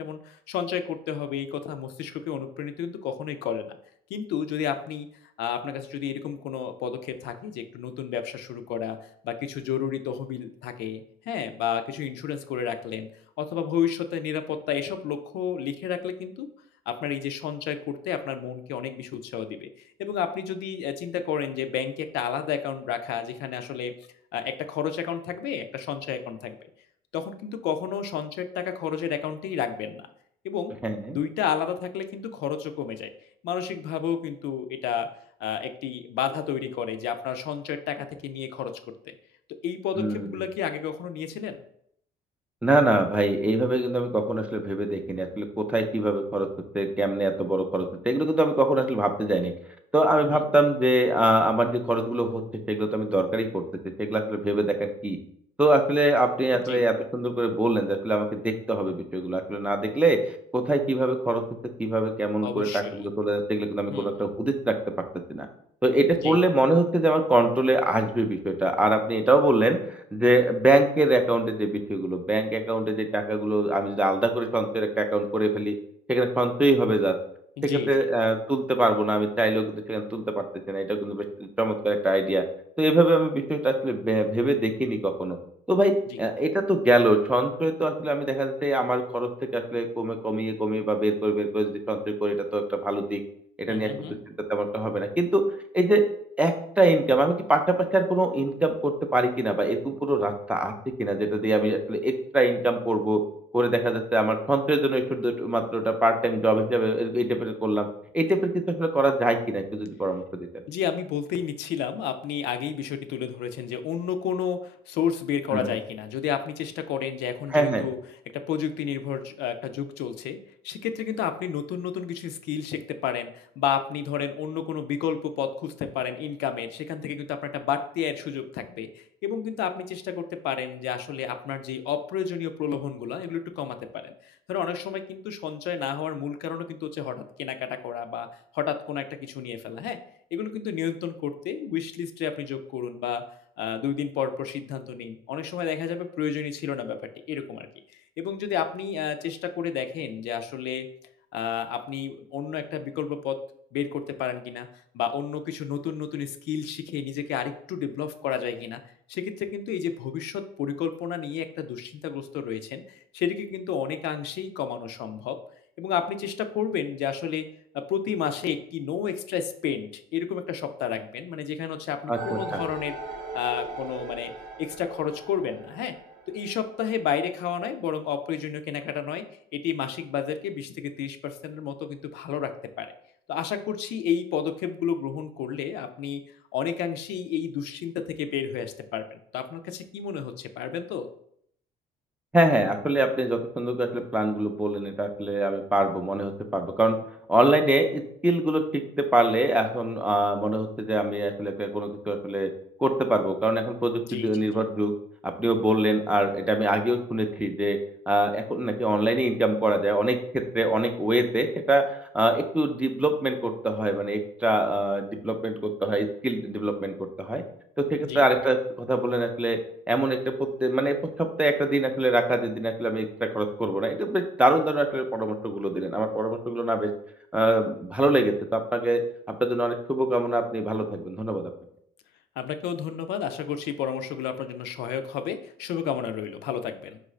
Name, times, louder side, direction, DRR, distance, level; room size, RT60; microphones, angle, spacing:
voice 1, 0.0-3.7 4.1-5.1 5.4-9.0 9.2-13.1 13.4-16.5 16.9-19.7 20.0-23.9 24.3-26.6 27.1-30.1 30.4-30.7 31.1-33.1 33.4-35.1 35.4-38.8 39.1-39.2 39.6-41.6 50.2-50.5 56.5-56.8 62.4-63.1 63.9-64.2 66.2-66.4 77.6-77.9 93.7-94.2 110.7-118.0 118.3-120.4 120.6-138.3 138.5-140.0 140.3-143.2 143.6-147.0 147.3-147.7 148.2-150.9 151.3-153.4 153.7-154.7 154.9-158.8 159.1-165.4 165.8-167.5 167.7-173.0 173.3-174.3 174.6-175.9 176.3-179.2 179.5-182.9 183.3-186.2 186.5-191.1 204.0-204.3 218.0-218.2 232.4-237.0, left 8 dB, 80° left, 8 dB, 0.4 m, -31 dB
voice 2, 30.8-31.2 40.0-40.4 42.6-46.5 46.7-49.5 49.9-52.4 52.7-53.6 54.0-55.2 55.6-61.4 61.8-64.8 65.3-65.5 65.8-75.8 76.1-77.2 77.6-82.4 82.8-85.4 85.7-93.2 93.6-94.2 94.5-95.4 95.7-96.0 96.4-100.7 101.0-103.2 103.5-107.9 108.1-110.5 115.5-115.7 117.5-117.9 172.1-172.6 192.3-197.0 197.3-202.5 202.8-204.9 205.2-207.8 208.1-217.4 217.8-219.6 219.9-226.9 227.3-229.0 229.3-231.5, right 1 dB, 5° right, 5 dB, 0.4 m, -24 dB
sound 1, 172.1-177.3, right 3 dB, 55° right, 0.6 m, -39 dB
4.6 x 2.5 x 3.1 m, 0.68 s
cardioid pair, 110°, 17 cm